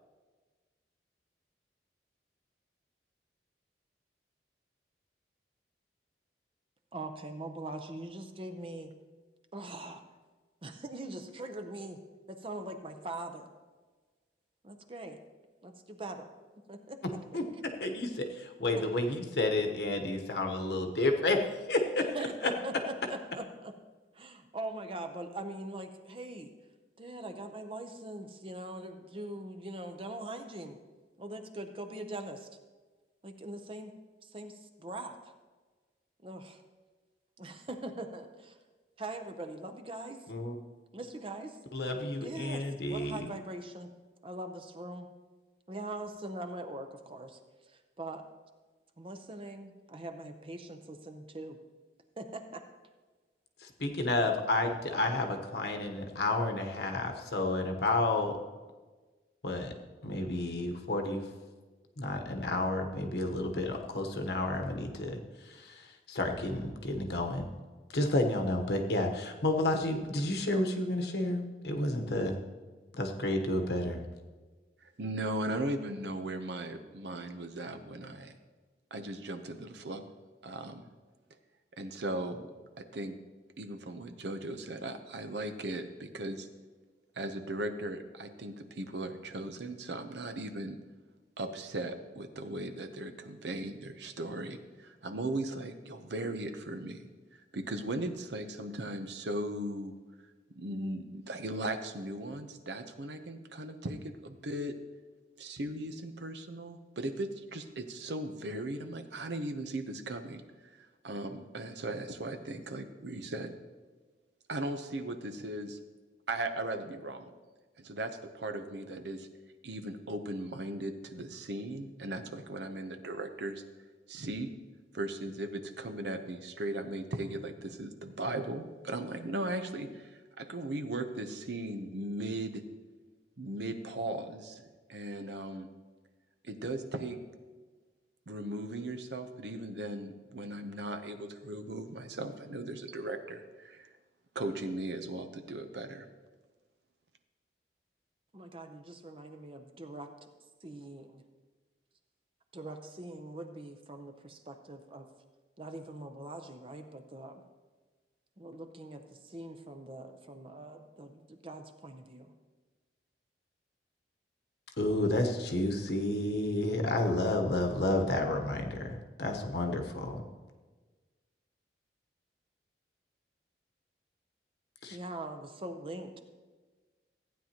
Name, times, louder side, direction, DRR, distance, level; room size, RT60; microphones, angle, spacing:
voice 1, 6.9-8.9 9.5-10.0 10.6-12.0 12.3-13.5 14.6-15.2 15.6-16.3 16.7-17.6 18.8-18.9 22.1-23.7 24.1-26.5 27.0-30.8 31.2-32.5 33.2-33.9 34.2-35.3 36.2-36.6 37.4-38.6 39.0-40.2 40.9-41.6 42.2-43.9 44.2-45.1 45.7-48.2 49.0-51.6 52.2-52.6 148.3-150.1 150.6-151.2 152.5-155.1 155.6-157.4 158.4-162.3 174.9-176.2, right 1 dB, 30° right, 6 dB, 0.7 m, -42 dB
voice 2, 17.8-22.1 40.3-40.6 41.7-43.3 53.6-58.4 59.4-59.7 60.0-61.2 62.0-65.2 65.5-65.8 66.1-67.5 67.9-72.4 72.9-74.0 164.8-170.2 174.8-175.0, left 2 dB, 70° left, 4 dB, 1.0 m, -31 dB
voice 3, 75.0-78.3 78.9-80.1 80.4-80.8 81.8-82.5 82.8-83.2 83.6-86.5 87.2-90.8 91.4-99.9 100.5-104.7 105.4-113.5 114.5-115.8 116.3-117.3 117.8-119.3 119.6-123.6 124.1-124.5 124.9-132.6 133.4-134.6 134.9-135.7 136.4-137.2 138.3-143.9 144.3-146.1, right 1 dB, 80° right, 8 dB, 0.8 m, -38 dB
15.0 x 9.3 x 2.9 m, 1.3 s
head